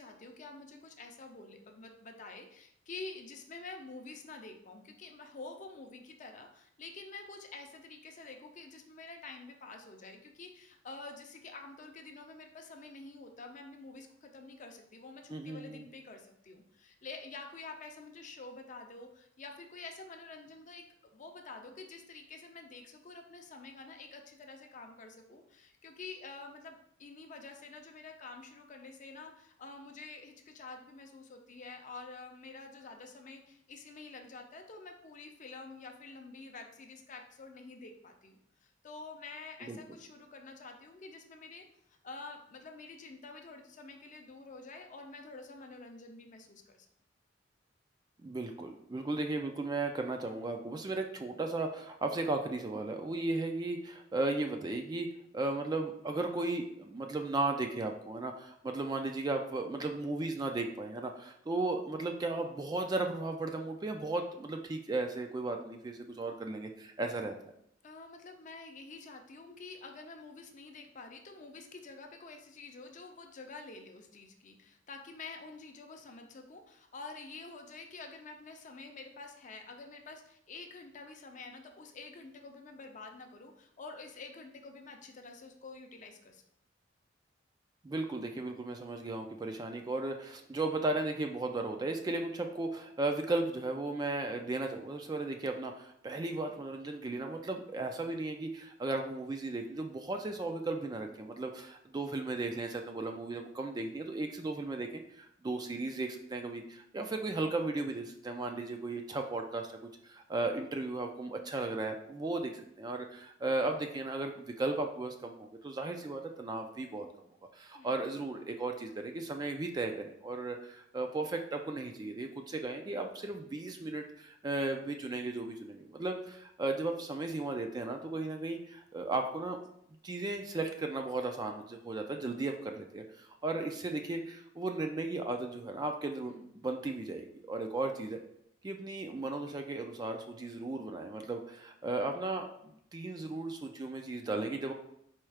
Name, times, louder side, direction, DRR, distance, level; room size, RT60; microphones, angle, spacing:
voice 1, 0.0-20.8 21.1-46.9 67.8-86.4 117.7-118.0 136.3-136.6, left 3 dB, 40° left, 4 dB, 0.5 m, -48 dB
voice 2, 15.3-15.9 39.6-39.8 48.2-55.1 55.3-67.5 87.8-109.7 110.0-117.1 117.5-129.6 130.0-138.2 138.6-144.7, right 2 dB, 20° right, 4 dB, 0.3 m, -35 dB
4.3 x 2.4 x 4.7 m, 0.73 s
head